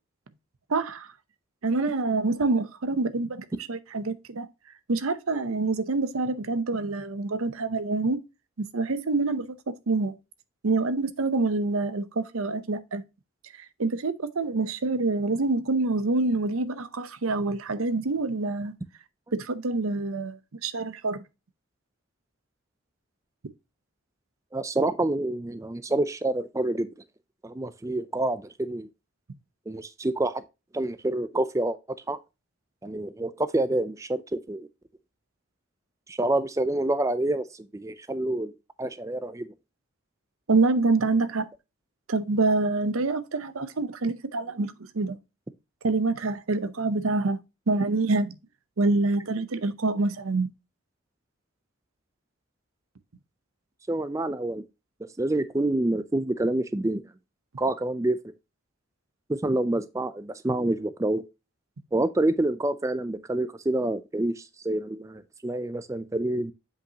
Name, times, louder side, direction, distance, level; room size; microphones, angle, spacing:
voice 1, 0.7-1.1 1.6-4.5 4.9-8.2 8.6-9.5 9.9-10.1 10.6-13.0 13.5-18.7 19.3-20.4 20.6-21.2 40.5-41.5 42.1-45.2 45.8-47.4 47.7-48.4 48.8-50.5, right 3 dB, 80° right, 0.7 m, -26 dB
voice 2, 24.5-26.9 27.4-28.9 29.7-30.4 30.7-31.8 32.1-32.2 32.8-34.7 36.1-38.5 38.8-39.5 53.9-54.6 55.2-57.0 57.6-58.2 59.3-61.2 61.9-66.5, right 1 dB, 15° right, 0.4 m, -27 dB
7.7 x 5.6 x 2.8 m
head